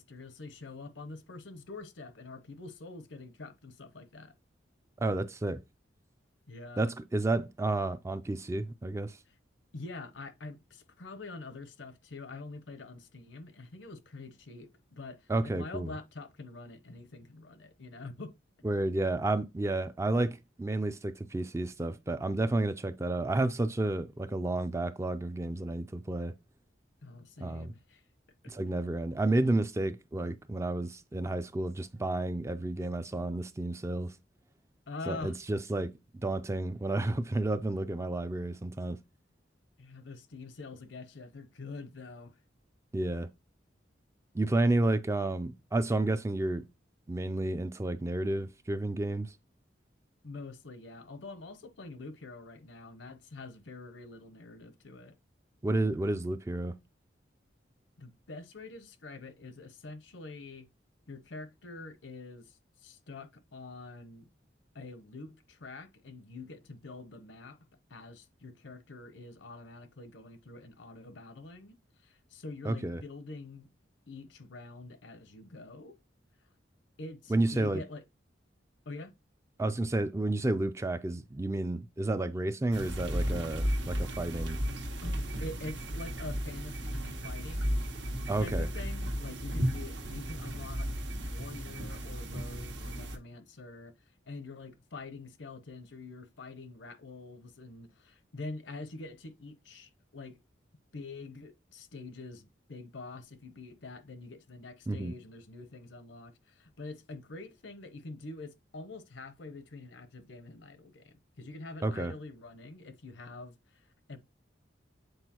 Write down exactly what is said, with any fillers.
mysteriously show up on this person's doorstep, and are people's souls getting trapped and stuff like that. Oh, that's sick. Yeah. That's is that uh on P C, I guess? Yeah, I I probably on other stuff too. I only played it on Steam. I think it was pretty cheap, but okay, my cool. old laptop can run it. Anything can run it, you know. Weird, yeah. I'm yeah. I like mainly stick to P C stuff, but I'm definitely gonna check that out. I have such a like a long backlog of games that I need to play. Oh, same. Um, it's like never end. I made the mistake like when I was in high school of just buying every game I saw in the Steam sales. Oh. So it's just like daunting when I open it up and look at my library sometimes. Yeah, those Steam sales will get you. They're good though. Yeah. You play any like um? So I'm guessing you're mainly into like narrative driven games. Mostly, yeah. Although I'm also playing Loop Hero right now, and that has very little narrative to it. What is what is Loop Hero? The best way to describe it is essentially your character is stuck on a loop track, and you get to build the map as your character is automatically going through it and auto battling. So you're okay. like building each round as you go. It's when you say you like, get, like, oh yeah. I was gonna say when you say loop track, is you mean is that like racing or is that like a like a fighting? It, it's like a fantasy fighting. Okay. Thing. Like you can do, you can unlock warrior or rogue or necromancer, and you're like fighting skeletons or you're fighting rat wolves, and then as you get to each like big stages, big boss, if you beat that, then you get to the next stage mm-hmm. and there's new things unlocked. But it's a great thing that you can do. It's almost halfway between an active game and an idle game, because you can have it okay. idly running if you have a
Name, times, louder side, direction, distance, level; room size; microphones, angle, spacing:
voice 1, 0.0-4.3 6.5-6.9 9.3-9.4 9.7-18.3 27.0-28.0 28.4-28.5 34.9-35.4 39.8-42.4 50.2-55.2 58.0-60.7 61.1-64.3 64.7-67.6 67.9-73.7 74.1-75.9 76.4-76.5 77.0-78.0 78.9-79.1 85.0-87.8 88.4-90.9 91.2-93.9 94.3-100.4 100.9-114.2, left 3 dB, 80° left, 0.8 m, -45 dB
voice 2, 5.0-5.6 6.8-9.2 15.3-15.9 18.6-26.3 27.4-27.7 28.4-34.2 35.1-36.0 36.2-39.0 42.9-43.3 44.3-46.7 47.1-49.4 55.6-56.8 72.6-73.0 77.3-77.8 79.6-84.6 88.3-88.7 104.9-105.2 111.8-112.1, right 2 dB, 15° right, 0.3 m, -31 dB
sound 1, 82.7-93.2, equal, 75° right, 1.2 m, -34 dB
7.9 x 4.4 x 2.9 m
head